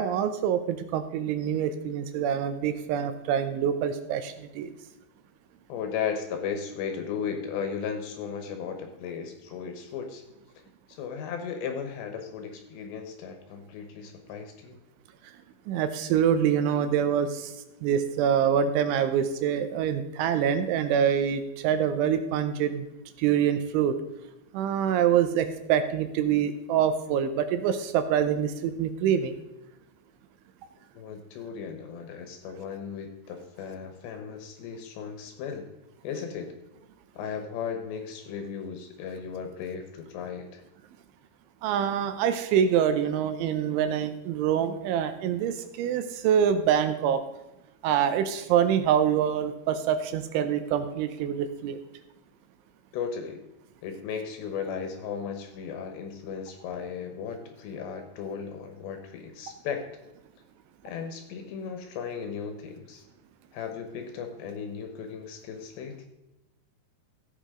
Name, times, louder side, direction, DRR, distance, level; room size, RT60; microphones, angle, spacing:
voice 1, 0.0-4.7 15.7-17.5 17.8-22.9 23.2-24.0 24.5-29.3 41.6-47.2 47.8-51.8, right 8 dB, 80° right, 9 dB, 3.0 m, -25 dB
voice 2, 5.7-10.2 10.9-14.8 30.9-35.7 36.0-36.5 37.1-40.6 52.9-53.4 53.8-59.8 60.8-63.0 63.5-66.1, left 6 dB, 75° left, 5 dB, 2.9 m, -36 dB
15.0 x 8.2 x 3.7 m, 0.96 s
omnidirectional pair, 5.7 m